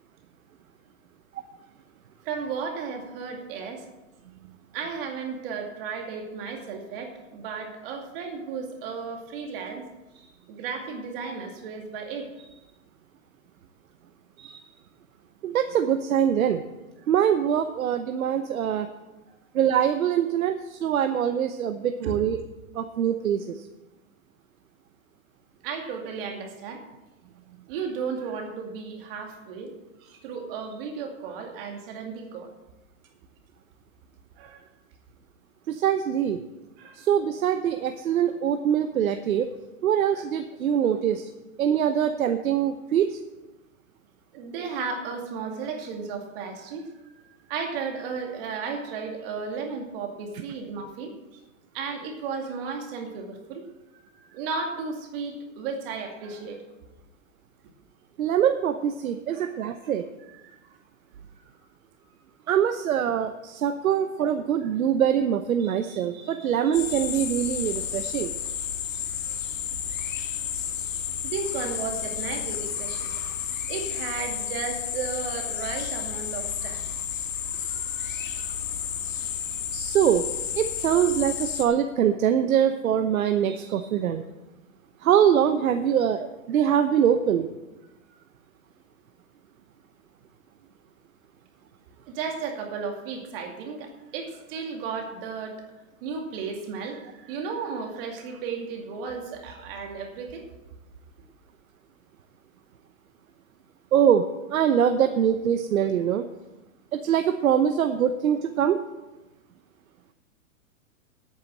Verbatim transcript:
From what I have heard, yes. I haven't uh, tried it myself yet, but a friend who's a freelance graphic designer swears by it. That's a good sign then. My work uh, demands a reliable internet, so I'm always a bit worried of new places. I totally understand. You don't want to be halfway through a video call and suddenly gone. Precisely. So, beside the excellent oat milk latte, what else did you notice? Any other tempting treats? They have a small selections of pastries. I tried a, uh, I tried a lemon poppy seed muffin, and it was moist and flavorful, not too sweet, which I appreciate. Lemon poppy seed is a classic. I'm a uh, sucker for a good blueberry muffin myself, but lemon can be really refreshing. This one was definitely refreshing. It had just the right amount of tang. So, it sounds like a solid contender for my next coffee run. How long have you uh, they have been open? Just a couple of weeks, I think. It still got the new place smell. You know, freshly painted walls and everything. Oh, I love that new place smell, you know. It's like a promise of good thing to come.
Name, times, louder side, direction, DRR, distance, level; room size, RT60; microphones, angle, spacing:
voice 1, 2.2-3.8 4.7-9.8 10.5-12.3 22.0-22.2 25.6-26.8 27.7-29.8 30.2-32.5 34.4-34.6 36.8-37.0 40.1-40.2 44.3-46.9 47.5-51.1 51.7-53.7 54.2-56.6 59.3-59.5 60.4-60.6 64.6-64.7 71.2-73.1 73.7-76.8 77.7-78.5 92.1-95.6 96.0-100.5, right 5 dB, 45° right, 3 dB, 2.4 m, -34 dB
voice 2, 15.4-16.6 17.1-18.9 19.5-22.4 22.7-23.6 35.7-36.4 37.0-39.5 39.8-41.3 41.6-43.2 58.2-60.0 62.5-68.3 75.8-75.9 79.7-80.2 80.5-84.2 85.0-87.5 103.9-104.3 104.5-106.2 106.9-108.8, right 9 dB, 85° right, 8 dB, 1.0 m, -23 dB
sound 1, 66.7-81.6, left 8 dB, 70° left, 2.0 m, -31 dB
10.0 x 9.0 x 7.5 m, 1.0 s
hypercardioid pair, 150°, 41 cm